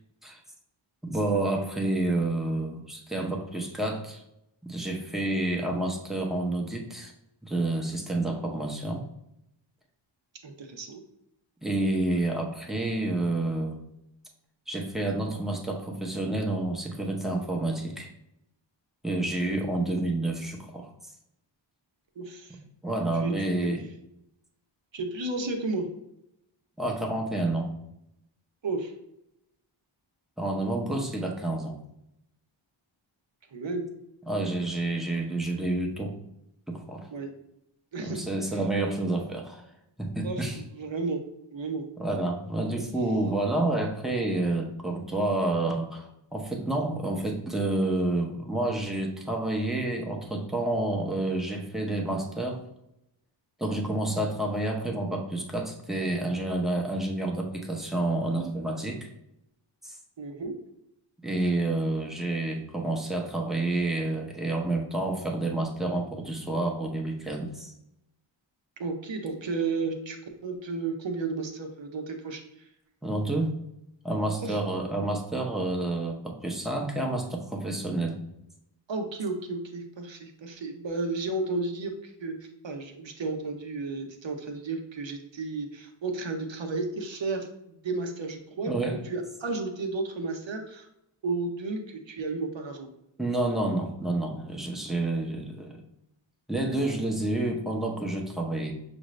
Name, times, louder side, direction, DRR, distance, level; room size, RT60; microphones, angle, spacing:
voice 1, 1.0-4.2 4.6-7.1 7.4-9.0 11.6-13.8 14.7-18.1 19.0-20.9 22.8-23.8 26.8-27.7 30.4-31.7 34.3-36.1 36.7-37.1 38.0-39.6 40.0-40.6 42.0-52.6 53.6-59.1 59.8-59.9 61.2-67.7 73.0-73.5 74.0-78.2 88.7-89.0 93.2-95.8 96.5-98.7, right 2 dB, ahead, 0 dB, 0.8 m, -29 dB
voice 2, 10.4-11.0 22.2-22.6 23.2-23.3 23.6-23.7 24.9-25.9 28.6-28.9 33.5-33.8 37.1-37.3 37.9-38.2 38.5-38.6 40.2-41.2 41.5-41.9 60.2-60.5 68.8-70.2 70.4-72.4 74.4-74.6 78.9-82.4 82.6-90.9 91.2-92.9, right 3 dB, 70° right, 5 dB, 0.8 m, -33 dB
6.2 x 2.5 x 3.1 m, 0.82 s
wide cardioid pair, 60°, 47 cm